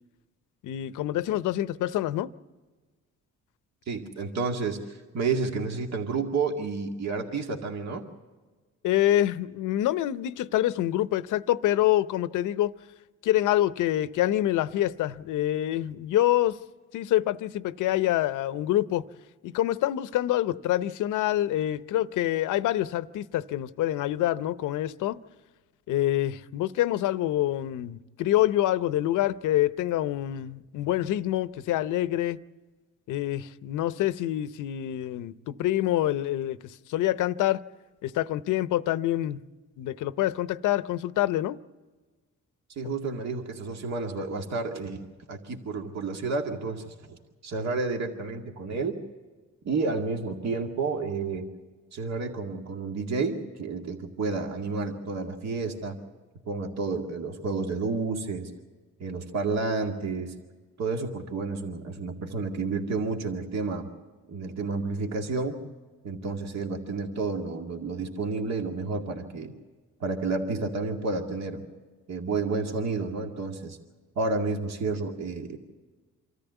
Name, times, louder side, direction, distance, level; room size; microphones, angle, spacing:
voice 1, 0.6-2.3 8.8-12.7 13.2-16.6 16.9-19.0 19.4-25.2 25.9-32.4 33.1-37.6 38.0-39.4 39.8-41.6, left 13 dB, 85° left, 0.7 m, -26 dB
voice 2, 3.9-8.0 42.7-45.0 45.3-49.0 49.6-51.5 51.9-56.0 56.5-58.5 59.0-60.3 60.8-63.9 64.3-65.6 66.0-69.5 70.0-71.6 72.1-73.8 74.2-75.6, right 4 dB, 60° right, 2.2 m, -30 dB
26.0 x 14.0 x 8.1 m
cardioid pair, 90°, 30 cm